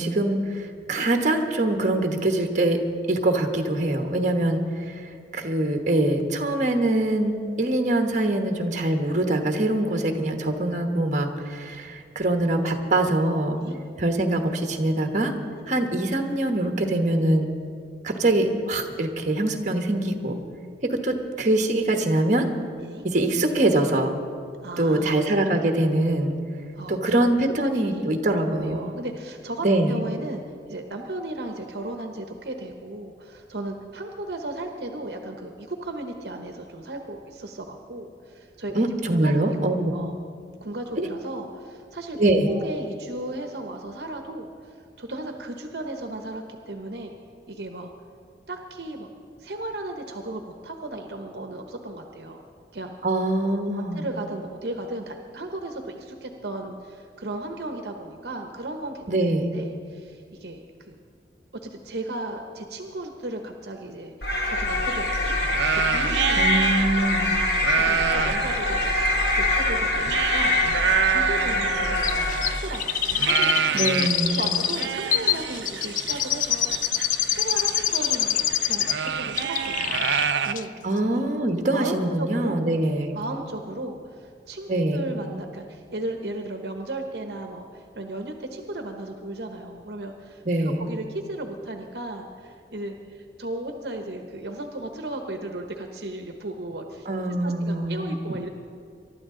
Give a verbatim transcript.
지금 가장 좀 그런 게 느껴질 때일 것 같기도 해요. 왜냐면 그 예 처음에는 일이 년 사이에는 좀 잘 모르다가 새로운 곳에 그냥 적응하고 막 그러느라 바빠서 별 생각 없이 지내다가 한 이삼 년 요렇게 되면은 갑자기 확 이렇게 향수병이 생기고 그리고 또 그 시기가 지나면 이제 익숙해져서 또 아. 잘 살아가게 되는 또 어. 그런 패턴이 또 있더라고요. 그러네요. 근데 저 같은 네. 경우에는 이제 남편이랑 이제 결혼한 지도 꽤 되고 저는 한국에서 살 때도 약간 그 미국 커뮤니티 안에서 좀 살고 있었어 갖고 저희가 이제 음 정말요? 군가족이거든요. 어. 네. 군가족이라서 사실 미국에 네. 이주해서 와서 살아도 저도 항상 그 주변에서만 살았기 때문에 이게 막 딱히 막 생활하는 데 적응을 못하거나 이런 거는 없었던 것 같아요. 그냥 마트를 아. 가든 어딜 가든 다 한국에서도 익숙했던 그런 환경이다 보니까 그런 건 괜찮았는데 네. 이게 그 어쨌든 제가 제 친구들을 갑자기 이제 자주 만나게 되고 또 부모님을 음. 제가 직접 만나보지 못하게 되고 이러니까 그게 저는 되게 싫더라고요. 사실 한국 네. 와서도 한국말을 이제 시작을 해서 생활하는 거는 그냥 맞게 살았거든요. 근데 아 입덕하시는군요. 마음적으로 네. 마음적으로 친구들 네. 만나 그러니까 예를 예를 들어 명절 때나 뭐 이런 연휴 때 친구들 만나서 놀잖아요. 그러면 제가 거기를 네. 키지를 못하니까 이제 저 혼자 이제 그 영상통화 틀어 갖고 애들 놀 때 같이 이렇게 보고 막 인스타 시간 깨어 있고 막 아. 이랬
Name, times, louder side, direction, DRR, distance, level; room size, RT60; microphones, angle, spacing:
voice 1, 0.0-2.8 3.1-13.6 14.0-15.3 15.7-17.5 18.0-20.4 20.8-22.5 23.0-24.1 24.8-26.3 26.9-28.8 29.6-30.0 38.7-39.9 41.0-41.1 42.2-42.5 53.0-54.0 59.1-59.5 66.4-67.3 73.7-74.5 80.8-83.1 84.7-85.0 90.4-90.8 97.1-98.1, right 1 dB, 45° right, 4 dB, 1.2 m, -23 dB
voice 2, 24.6-25.2 26.7-27.2 27.5-30.4 30.7-38.7 39.1-39.3 39.9-40.2 40.6-42.2 42.5-47.2 47.5-47.9 48.5-49.1 49.4-52.4 52.7-52.9 53.4-53.6 54.0-59.1 59.5-61.0 61.6-65.4 65.7-66.4 67.2-67.3 67.8-70.5 71.0-80.2 80.4-80.7 81.1-81.2 81.7-82.6 82.9-97.1 97.4-98.5, right 2 dB, 65° right, 4 dB, 1.0 m, -35 dB
sound 1, 64.2-72.8, left 2 dB, 70° left, 2.1 m, -24 dB
sound 2, 64.7-80.5, right 7 dB, 85° right, 0.5 m, -28 dB
Chirp tweet, 72.0-79.1 79.4-80.3 80.6-80.7, left 11 dB, 45° left, 0.4 m, -25 dB
23.5 x 12.0 x 3.8 m, 2.3 s
head